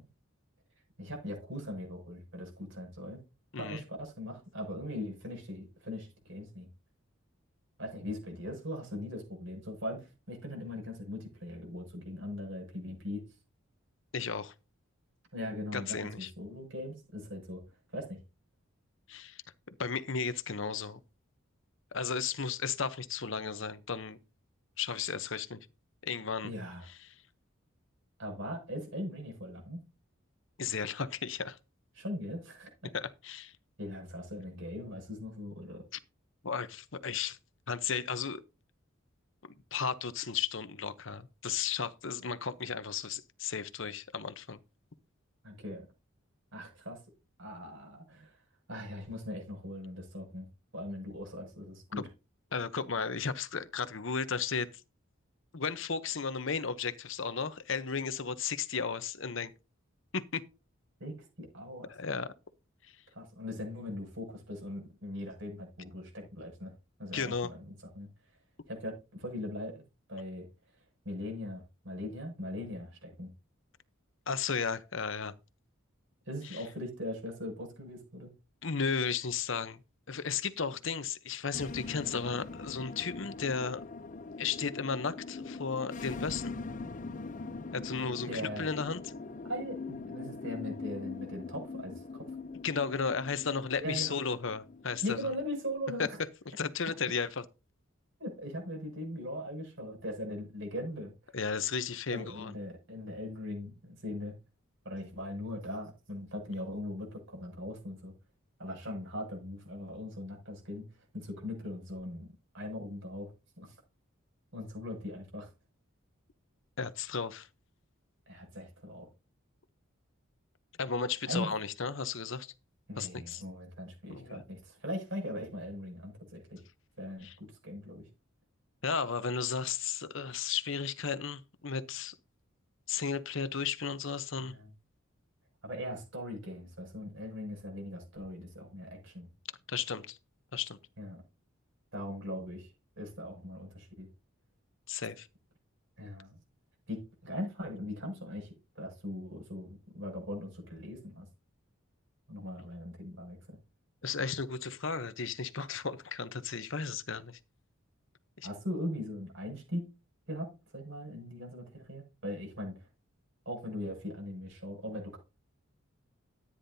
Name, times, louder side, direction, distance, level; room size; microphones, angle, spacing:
voice 1, 1.0-3.2 3.6-6.7 7.8-13.2 15.3-17.6 17.9-18.2 26.4-26.9 28.2-29.8 31.9-32.9 33.8-35.8 45.4-45.9 46.5-47.0 47.4-48.4 48.7-50.5 50.7-52.0 61.0-61.9 63.1-66.7 67.0-68.1 68.7-69.7 70.1-70.5 71.1-73.3 76.3-78.3 88.3-88.7 89.4-92.4 93.8-94.2 95.0-96.2 98.2-101.1 102.1-104.3 104.8-108.1 108.6-110.8 111.1-112.3 112.5-113.3 113.6-113.8 114.5-115.5 118.3-119.1 121.3-121.5 122.9-126.6 127.0-128.1 134.4-134.7 135.6-139.3 141.0-141.2 141.9-144.1 146.0-146.4 146.9-151.3 152.3-153.6 158.4-159.8 160.3-162.9 163.5-165.2, left 1 dB, 65° right, 7.0 m, -40 dB
voice 2, 14.1-14.5 15.7-16.3 19.1-19.4 19.8-21.0 21.9-24.2 24.8-25.7 26.0-26.5 26.9-27.0 30.6-31.6 32.9-33.6 36.4-37.4 37.7-38.4 39.7-44.6 52.5-54.7 55.5-59.5 60.1-60.4 61.9-62.3 62.8-63.0 67.1-67.5 74.3-75.3 76.5-76.6 78.6-79.8 80.1-83.8 84.4-86.5 87.7-89.1 92.6-95.2 96.0-96.1 96.5-97.4 101.3-102.5 116.8-117.5 120.8-122.5 123.0-123.4 124.1-124.4 127.2-127.3 128.8-132.2 132.9-134.5 139.7-140.2 140.5-140.8 144.9-145.3 154.0-157.4 158.4-158.5, left 6 dB, 65° left, 0.9 m, -34 dB
sound 1, 81.5-95.5, left 3 dB, 40° left, 0.6 m, -42 dB
14.0 x 9.9 x 2.8 m
head